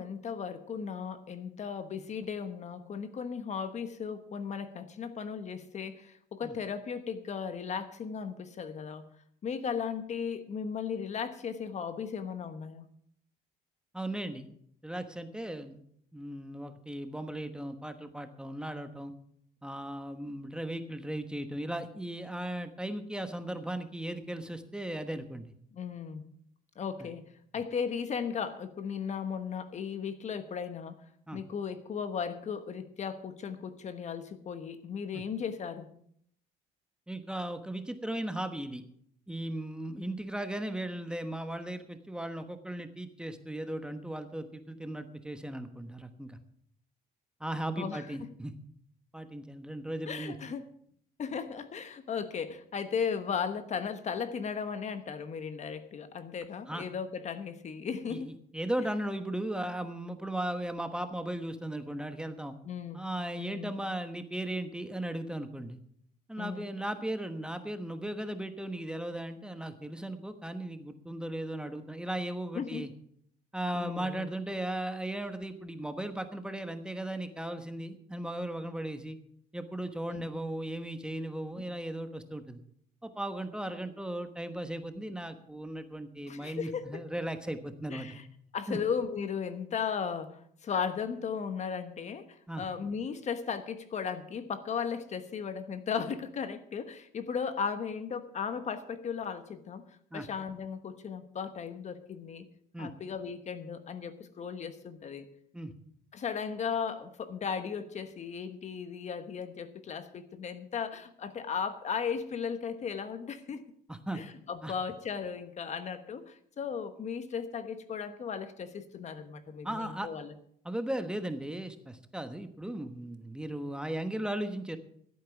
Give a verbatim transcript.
ఎంత వర్కున్నా, ఎంత busy day ఉన్నా కొన్ని కొన్ని హాబీస్ కొన్ని మనకు నచ్చిన పనులు జేస్తే ఒక హ్మ్. థెరప్యూటిక్‌గా, రిలాక్సింగ్‌గా అనిపిస్తది గదా! మీకలాంటి మిమ్మల్ని రిలాక్స్ చేసే హాబీస్ ఏమన్నా ఉన్నాయా? ఆ! ఉన్నాయండి. రిలాక్స్ అంటే హ్మ్. ఒకటి బొమ్మలేయటం, పాటలు పాడటం, నడవటం, ఆహ్, హ్మ్. డ్రై వెహికల్ డ్రైవ్ చేయటం ఇలా ఈ ఆ టైంకి, ఆ సందర్భానికి ఏది కలిసొస్తే అదే అనుకోండి. హ్మ్. ఆ! ఓకే. అయితే రీసెంట్‌గా ఇప్పుడు నిన్న, మొన్న ఈ వీక్‌లో ఎప్పుడైనా ఆ! మీకు ఎక్కువ వర్క్ రీత్యా కూర్చొని, కూర్చొని అలసిపోయి హ్మ్. మీరేం చేశారు? ఇక ఒక విచిత్రమైన హాబీ ఇది. ఈ హ్మ్. ఇంటికి రాగానే వీళ్ళదే మా వాళ్ళ దగ్గరికొచ్చి వాళ్ళని ఒక్కొక్కళ్ళని టీచ్ చేస్తూ ఏదోకటి అంటూ వాళ్ళతో తిట్లు తిన్నట్టు చేశాననుకోండి ఆ రకంగా. ఆ హాబీ ఓహ్! పాటి పాటించాను. రెండు రోజుల ను ఓకే. అయితే వాళ్ళ తన తల తినడం అనే అంటారు మీరు ఇండైరెక్ట్‌గా అంతేనా? ఆ! ఏదో ఒకటనేసి. ఈ ఈ ఏదోటి అనడం ఇప్పుడు ఆహ్, హ్మ్, ఇప్పుడు మా మా పాప మొబైల్ చూస్తుందనుకోండి ఆడికెళ్తాం. హ్మ్. ఆహ్, హ్మ్. "ఏంటమ్మా నీ పేరేంటి?" అని అడుగుతామనుకోండి. నా హ్మ్. పేరు నా పేరు నా పేరు నువ్వే కదా పెట్టావు నీకు తెలవదా అంటే, "నాకు తెలుసనుకో కానీ నీకు గుర్తుందో లేదో అని అడుగుతున్నా." ఇలా ఏవో ఒకటి ఆహ్, హ్మ్. మాట్లాడుతుంటే ఆహ్, ఏముంటది ఇప్పుడు ఈ మొబైల్ పక్కన పడేయాలి అంతే కదా నీకు కావాల్సింది అని మొబైల్ పక్కన పడేసి, ఎప్పుడు హ్మ్. చూడనివ్వవు, ఏమీ చేయనివ్వవు ఇలా ఏదోకటి వస్తూ ఉంటుంది. ఓ పావుగంటో, అరగంటో టైమ్ పాస్ అయిపోతుంది. నాకు ఉన్నటువంటి మైండ్ రిలాక్స్ అయిపోతుందనమాట. అసలు మీరు ఎంత స్వార్థంతో ఉన్నారంటే ఆ! ఆహ్, మీ స్ట్రెస్ తగ్గించుకోవడానికి పక్క వాళ్ళకి స్ట్రెస్ ఇవ్వడం ఎంతవరకు కరెక్ట్. ఇప్పుడు ఆమె ఏంటో ఆమె పర్స్పెక్టివ్‌లో ఆలోచిద్దాం. ఆ! ప్రశాంతంగా కూర్చొని అబ్బా! టైం దొరికింది. హ్మ్. హ్యాపీగా వీకెండ్ అని చెప్పి స్క్రోల్ చేస్తుంటది. హ్మ్. సడెన్‌గా ఫ డ్యాడీ వచ్చేసి ఏంటి ఇది, అది అని చెప్పి క్లాస్ పీకుతుంటే ఎంత అంటే ఆహ్, ఆ ఏజ్ పిల్లలకైతే ఎలా ఉంటది? అబ్బా! వచ్చారు ఇంకా అన్నట్టు. సో, మీ స్ట్రెస్ తగ్గించుకోవడానికి వాళ్ళకి స్ట్రెస్ ఇస్తున్నారనమాట మీరు ఆ! మీ ఆ! ఇంట్లో వాళ్ళకి. అబ్బబ్బే! లేదండి. స్ట్రెస్ కాదు. ఇప్పుడు హ్మ్, మీరు ఆ యాంగిల్‌లో ఆలోచించారు.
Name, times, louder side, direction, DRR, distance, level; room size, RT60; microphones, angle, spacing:
voice 1, 0.0-9.1 9.4-12.9 25.7-26.2 26.8-31.0 31.3-35.9 47.8-48.1 50.1-50.6 51.2-58.3 62.6-63.0 63.4-63.7 66.4-66.7 72.5-72.9 73.7-74.3 80.1-80.3 86.3-87.0 87.9-88.2 88.5-102.4 102.8-105.3 106.1-113.6 114.1-120.3, left 6 dB, 45° left, 10 dB, 1.1 m, -36 dB
voice 2, 13.9-14.5 14.8-15.8 16.1-19.1 19.6-25.5 27.0-27.1 31.3-31.4 35.1-35.2 37.1-38.8 39.3-46.4 47.4-48.5 49.1-50.3 56.7-56.8 58.1-62.5 62.9-65.8 66.3-72.9 73.5-79.2 79.5-82.6 83.0-88.2 88.7-88.8 92.5-92.6 100.1-100.3 102.7-102.9 105.5-105.7 113.9-114.2 114.6-114.7 119.6-120.1 120.6-124.8, right 1 dB, 5° right, 8 dB, 1.1 m, -37 dB
14.5 x 8.7 x 5.9 m, 0.68 s
cardioid pair, 110°, 17 cm